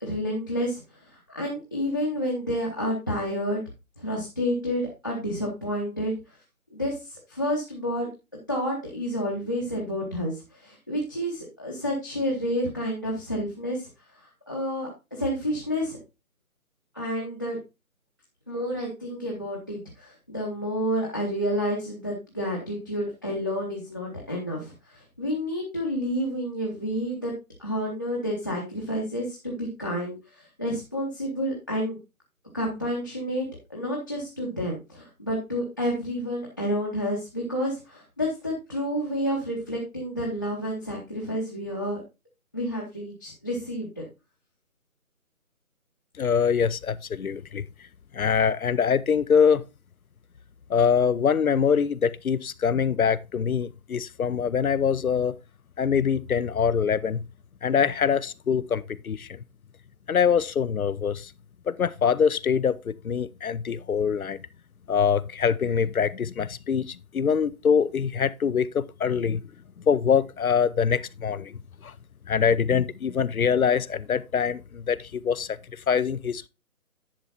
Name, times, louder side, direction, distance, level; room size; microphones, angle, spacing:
voice 1, 0.0-3.6 4.0-6.4 6.7-8.1 8.5-13.9 14.2-16.0 16.9-17.6 18.5-27.3 27.6-32.0 32.5-42.0 42.5-44.0, equal, 15° left, 0.7 m, -30 dB
voice 2, 46.2-47.6 48.1-49.6 50.7-55.3 55.8-57.3 57.6-59.4 60.1-61.3 61.7-64.4 64.9-69.5 69.9-71.9 72.3-76.5, left 7 dB, 70° left, 0.7 m, -24 dB
10.5 x 4.6 x 4.2 m
figure-of-eight pair, 155°, 44 cm